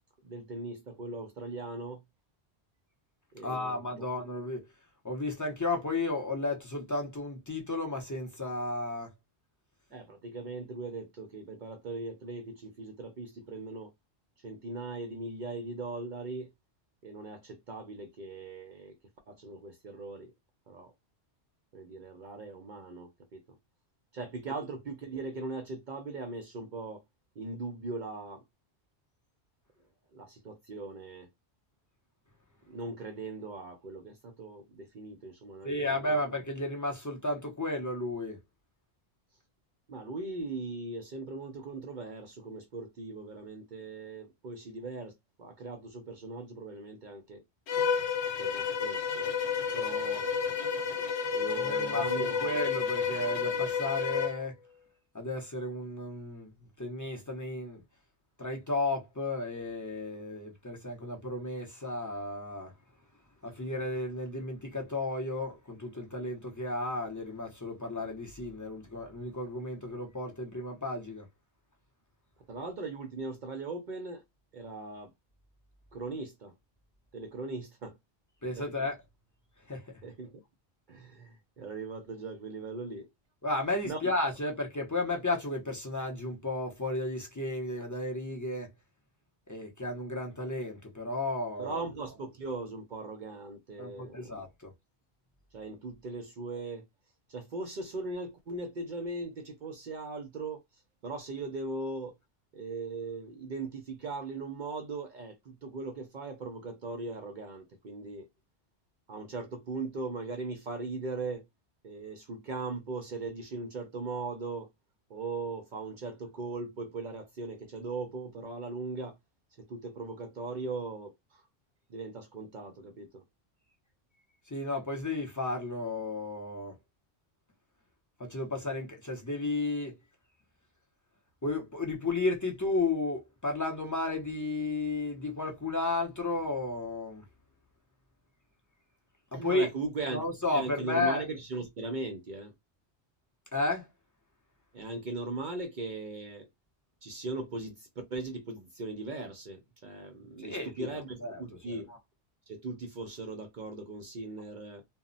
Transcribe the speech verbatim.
del tennista, quello australiano. Ah, e... madonna, ho visto anch'io, poi ho, ho letto soltanto un titolo, ma senza... Eh, praticamente lui ha detto che i preparatori atletici, i fisioterapisti prendono centinaia di migliaia di dollari e non è accettabile che, che facciano questi errori, però per dire errare è umano, capito? Cioè, più che altro, più che dire che non è accettabile, ha messo un po' in dubbio la, la situazione, non credendo a quello che è stato definito, insomma. Sì, vabbè, ma perché gli è rimasto soltanto quello a lui. Ma lui è sempre molto controverso come sportivo, veramente, poi si diverte, ha creato il suo personaggio probabilmente anche... Però... quello perché da passare ad essere un, un tennista nei, tra i top e poter essere anche una promessa a, a finire nel, nel dimenticatoio con tutto il talento che ha, gli è rimasto solo parlare di Sinner, l'unico argomento che lo porta in prima pagina. Tra l'altro agli ultimi Australia Open era cronista, telecronista. Pensa a te. Era arrivato già a quel livello lì. Ah, a me dispiace, no, perché poi a me piacciono quei personaggi un po' fuori dagli schemi, dalle righe, eh, che hanno un gran talento, però... Però un po' spocchioso, un po' arrogante. Un po' esatto. Cioè in tutte le sue... Cioè forse solo in alcuni atteggiamenti ci fosse altro, però se io devo eh, identificarli in un modo, è tutto quello che fa è provocatorio e arrogante, quindi a un certo punto magari mi fa ridere eh, sul campo se reagisce in un certo modo o fa un certo colpo e poi la reazione che c'è dopo, però alla lunga se tutto è provocatorio diventa scontato, capito? Sì, no, poi se devi farlo faccelo passare in... cioè se devi vuoi ripulirti tu parlando male di, di qualcun altro, ma poi eh, comunque non lo so, è anche per normale me... che ci siano schieramenti, eh? Eh? È anche normale che ci siano posiz- prese di posizioni diverse, cioè sì, mi stupirebbe certo, tutti, certo. se tutti fossero d'accordo con Sinner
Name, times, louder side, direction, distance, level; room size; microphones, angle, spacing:
voice 1, 0.2-2.0 3.3-4.1 9.9-13.9 14.4-16.5 17.0-19.0 19.3-20.3 20.7-20.9 21.7-23.6 24.1-27.0 27.4-28.4 30.1-31.3 32.7-36.2 39.9-47.4 48.2-49.3 49.7-50.3 51.3-52.5 72.5-74.2 74.5-75.1 75.9-76.5 77.1-77.9 78.6-78.7 80.0-80.4 80.9-83.1 83.8-84.0 91.6-94.3 95.5-96.8 97.3-100.6 101.0-102.1 102.5-108.3 109.1-111.4 111.8-114.7 115.1-119.2 119.6-121.5 121.9-123.2 139.3-140.2 140.5-142.5 144.7-146.5 147.0-151.9 152.5-154.8, right 3 dB, 55° right, 0.6 m, -39 dB
voice 2, 3.4-4.6 5.0-9.1 35.6-38.4 51.6-54.5 55.1-56.5 56.8-57.8 58.4-62.7 63.4-71.3 78.4-79.0 79.7-80.0 83.4-88.7 89.5-91.8 93.8-94.7 124.5-126.7 128.2-129.9 131.4-137.2 139.3-139.7 140.1-141.2 143.5-143.9 150.4-151.8, left 2 dB, 25° left, 0.4 m, -33 dB
Bowed string instrument, 47.7-54.4, left 6 dB, 75° left, 0.9 m, -30 dB
2.1 x 2.0 x 3.7 m
omnidirectional pair, 1.1 m